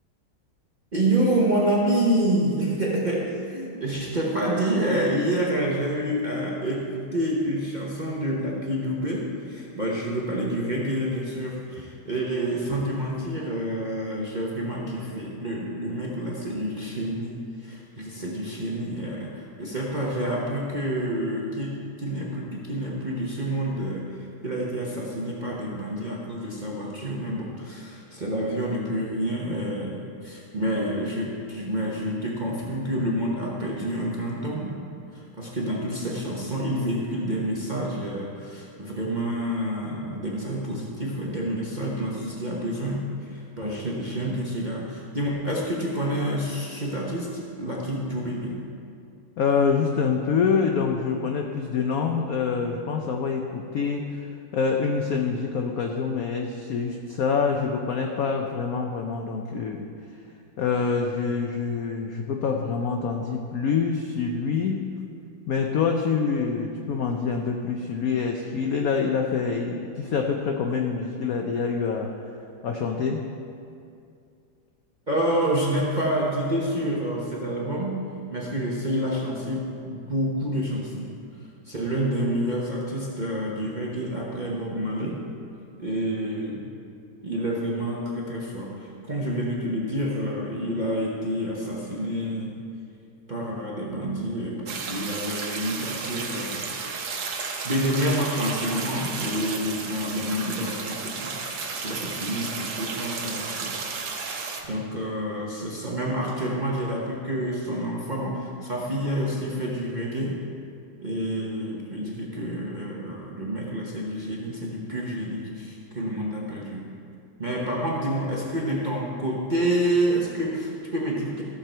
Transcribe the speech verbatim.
Yo, mon ami, je t'ai pas dit euh, hier, euh, j'ai euh, écouté une chanson de Lucky Dubé. Bah, je veux parler du reggae, bien sûr. Et sans te mentir, euh, j'ai vraiment kiffé. Le, le mec là, c'est du génie. C'est du génie. euh. Je sais pas, j'ai appris que qu'il qu'il n'est plus, qu'il n'est plus de ce monde. euh, Il a été assassiné par des bandits à cause de sa voiture. Mais bon, c'est la vie, on ne peut rien. euh, mais je, mais je te confirme que le monde a perdu un grand homme. Parce que dans toutes ces chansons, il véhicule des messages euh, vraiment, des messages positifs, des messages dont la société a besoin. Bah, j'aime j'aime bien ce gars. Dis-moi, est-ce que tu connais cet artiste, Lucky Dubé? Euh, juste un peu, donc je connais plus de noms. Euh, je pense avoir écouté euh, une de ses musiques à l'occasion, mais c'est juste ça. Je ne le connais pas vraiment, vraiment. Donc, euh, euh, je ne peux pas vraiment t'en dire plus sur lui. Mais toi, tu, tu peux m'en dire un peu plus sur lui. Est-ce qu'il est là, il a fait, tu sais à peu près combien de musiques il a déjà eu à, à chanter? Euh, je n'ai pas d'idée sur euh, cet album, mais ce que je sais, il a chanté beaucoup de chansons. C'est l'un des meilleurs artistes euh, du reggae après Bob Marley. Et il est vraiment très très fort. Comme je viens de te le dire, euh, il a été assassiné par euh, des bandits parce qu'il avait une voiture. euh, Mais il est vraiment particulièrement donc, euh, c'est ça. Même actuellement, j'ai appris que son enfant, sa fille a aussi fait du reggae. Et je dirais que euh, le mec là, c'est du génie, c'est du pur génie que le monde a perdu. Mais par contre, dis-moi, est-ce que de ton côté, est-ce que tu peux me dire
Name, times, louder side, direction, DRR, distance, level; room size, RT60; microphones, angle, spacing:
voice 1, 0.9-34.8 35.1-48.6 75.1-78.0 78.3-81.1 81.4-85.2 85.8-86.6 87.2-92.5 93.3-96.7 97.1-101.4 101.8-103.8 104.6-110.4 111.0-116.9 117.4-121.4, right 1 dB, 35° right, -4 dB, 0.8 m, -28 dB
voice 2, 49.4-59.9 60.6-64.9 65.5-72.1 72.6-73.2, left 5 dB, 75° left, 3 dB, 0.8 m, -26 dB
sound 1, 94.7-104.6, right 4 dB, 70° right, 1.7 m, -33 dB
14.5 x 6.8 x 4.4 m, 2.5 s
omnidirectional pair, 2.3 m